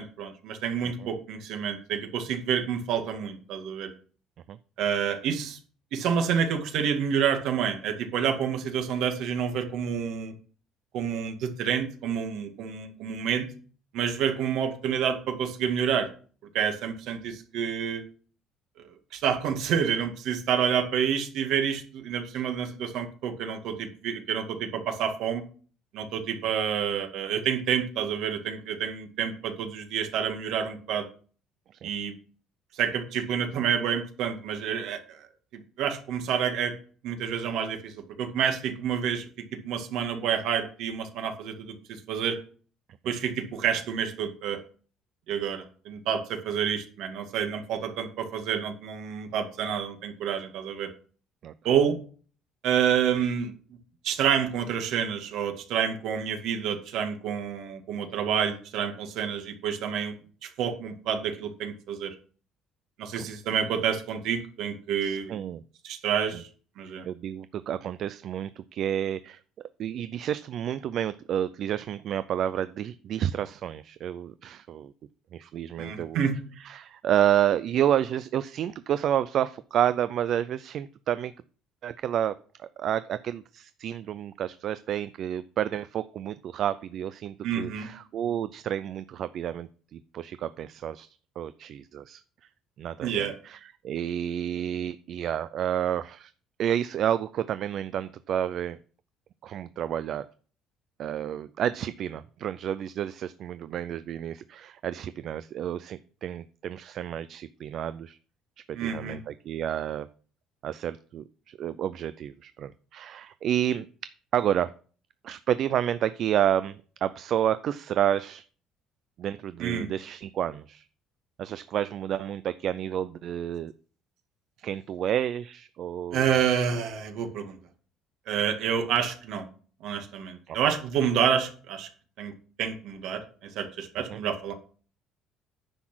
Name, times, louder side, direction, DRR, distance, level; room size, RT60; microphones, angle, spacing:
voice 1, 0.0-3.9 4.8-5.6 5.9-10.3 10.9-13.5 13.9-16.1 16.5-18.0 18.8-25.4 25.9-31.1 31.8-32.1 32.7-35.3 35.5-36.7 37.0-42.4 43.0-44.6 45.3-50.9 51.6-52.0 52.6-53.5 54.0-60.2 60.4-62.1 63.0-65.4 65.8-66.5 66.8-67.1 75.8-76.3 87.4-87.9 93.0-93.3 108.7-109.2 119.6-119.9 126.1-127.6 128.3-129.5 129.8-131.9 132.2-132.3 132.6-134.5, right 8 dB, 65° right, 5 dB, 2.1 m, -28 dB
voice 2, 65.0-65.6 67.0-69.4 69.8-74.9 75.3-76.2 76.6-81.3 81.8-91.1 91.4-92.2 92.8-96.3 96.6-98.8 99.4-100.3 101.0-108.2 108.8-110.1 110.6-113.9 114.3-114.7 115.2-118.4 119.2-120.9 121.4-123.7 124.6-126.3 130.5-130.6 134.1-134.2, right 10 dB, 50° right, 14 dB, 0.4 m, -30 dB
10.0 x 6.0 x 6.2 m, 0.42 s
cardioid pair, 150°, 0 cm